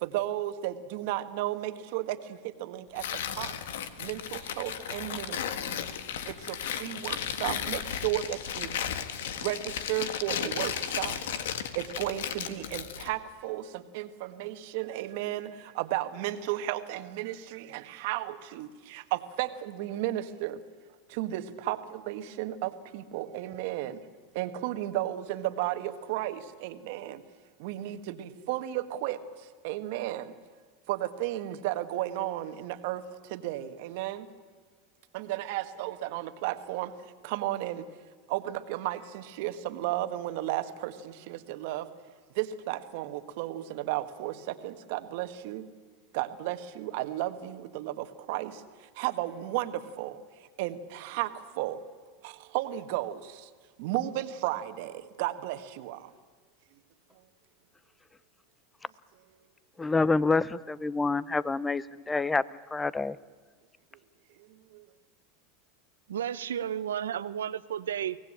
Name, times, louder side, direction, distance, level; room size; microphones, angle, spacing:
voice 1, 0.0-3.5 4.0-5.8 6.2-8.7 9.4-11.3 11.7-20.6 21.1-24.1 24.3-27.2 27.6-30.3 30.9-34.3 35.1-37.9 38.3-41.9 42.3-45.7 46.1-51.8 52.2-53.5 53.8-56.1 57.1-57.3 59.4-59.5 63.9-64.0 64.4-64.9, right 14 dB, 65° right, 1.5 m, -34 dB
Tearing, 2.9-13.1, left 8 dB, 80° left, 1.5 m, -35 dB
voice 2, 59.8-62.4 62.7-63.2, left 3 dB, 15° left, 0.7 m, -27 dB
voice 3, 66.1-68.2, right 9 dB, 90° right, 0.8 m, -32 dB
23.5 x 18.5 x 8.8 m
hypercardioid pair, 105°, 0 cm